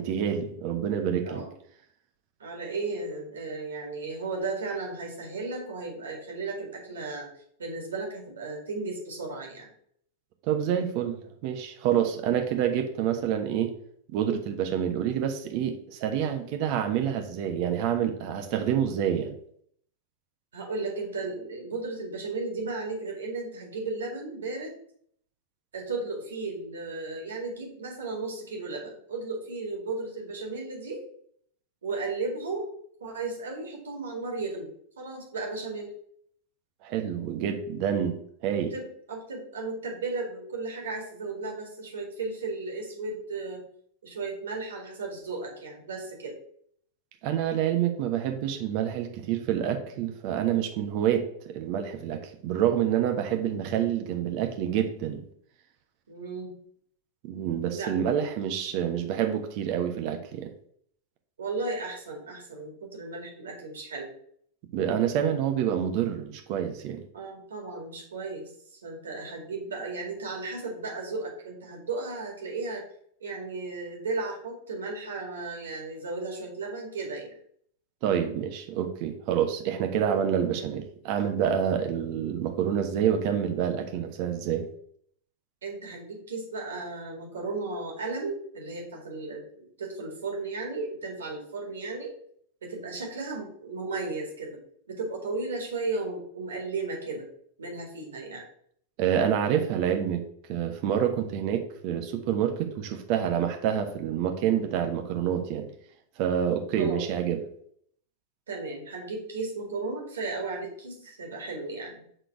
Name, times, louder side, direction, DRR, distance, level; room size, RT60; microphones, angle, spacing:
voice 1, 0.0-1.4 10.4-13.7 14.1-19.3 36.8-38.7 47.2-55.2 57.2-60.5 64.7-67.0 78.0-84.7 99.0-100.2 100.5-105.7 106.2-107.4, right 9 dB, 45° right, 5 dB, 1.1 m, -27 dB
voice 2, 2.4-7.3 7.6-9.7 20.5-24.8 25.7-31.0 31.8-32.7 33.0-34.7 35.0-35.9 38.7-43.6 44.0-46.4 56.1-56.5 57.7-57.9 61.4-64.1 67.1-72.8 73.2-77.3 85.6-92.1 92.6-94.6 94.9-97.3 97.6-98.4 106.8-107.0 108.5-112.0, right 3 dB, 65° right, 0 dB, 2.0 m, -35 dB
6.7 x 3.9 x 4.6 m, 0.65 s
figure-of-eight pair, 90°, 0 cm